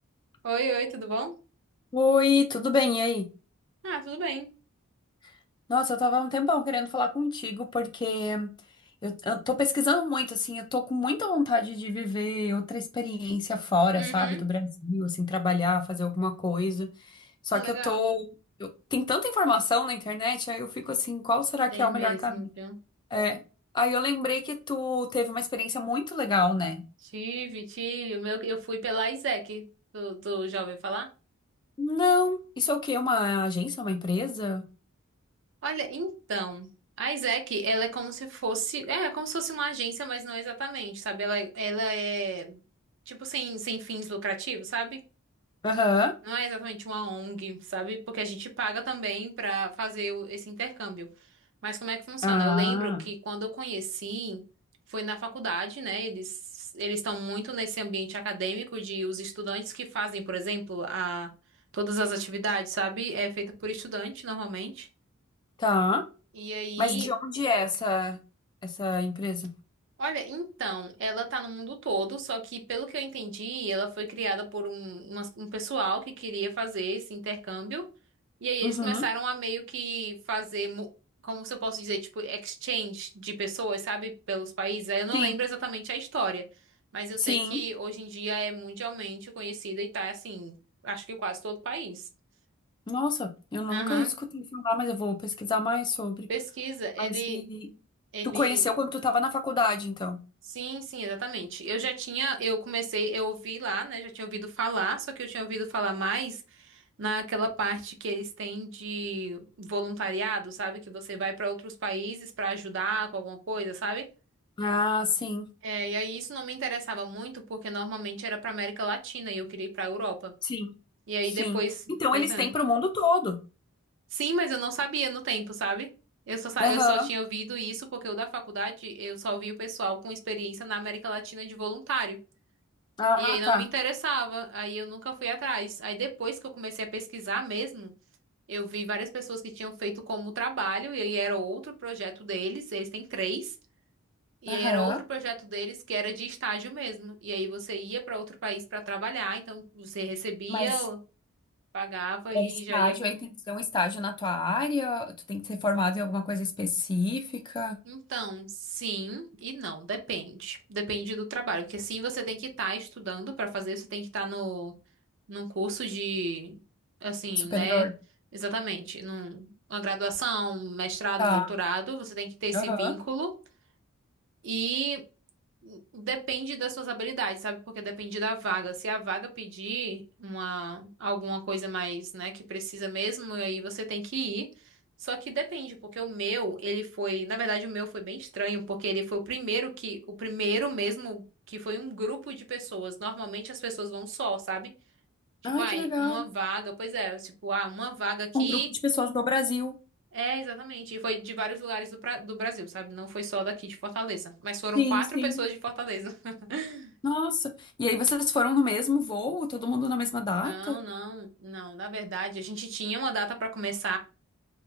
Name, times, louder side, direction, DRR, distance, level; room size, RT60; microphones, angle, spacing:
voice 1, 0.4-1.3 3.8-4.5 13.9-14.4 17.5-18.1 21.7-22.8 27.1-29.6 29.9-31.1 35.6-36.7 37.0-42.6 43.1-45.0 46.3-51.1 51.6-54.4 54.9-61.3 61.7-64.9 66.4-67.1 70.0-77.9 78.4-80.9 81.2-86.5 86.9-90.5 90.8-92.0 93.7-94.1 96.3-97.4 98.1-98.6 100.5-114.1 115.6-120.3 121.1-122.5 124.1-125.9 126.3-132.2 133.2-137.9 138.5-143.5 144.4-151.0 151.7-153.2 157.8-164.7 165.3-166.6 167.0-167.9 168.3-173.3 174.4-175.0 175.6-184.5 185.0-194.7 195.4-198.7 200.1-206.9 210.4-214.0, right 3 dB, 60° right, 6 dB, 0.5 m, -32 dB
voice 2, 1.9-3.3 5.7-8.5 9.0-16.9 17.1-18.3 18.6-22.5 23.1-23.4 23.7-26.8 31.8-34.6 45.6-46.1 52.2-53.0 65.6-66.0 66.8-68.2 68.6-69.5 78.6-79.0 85.1-85.3 87.2-87.6 92.9-96.3 97.0-97.7 98.2-100.2 114.6-115.5 120.4-120.7 121.4-121.6 122.0-123.4 126.6-127.1 133.0-133.7 144.5-145.0 150.5-150.7 152.3-153.1 153.5-157.8 167.5-167.9 171.2-171.5 172.5-172.9 195.4-196.2 198.3-199.7 204.7-205.3 207.0-210.8, left 3 dB, 20° left, 6 dB, 0.3 m, -27 dB
2.9 x 2.3 x 2.4 m, 0.32 s
head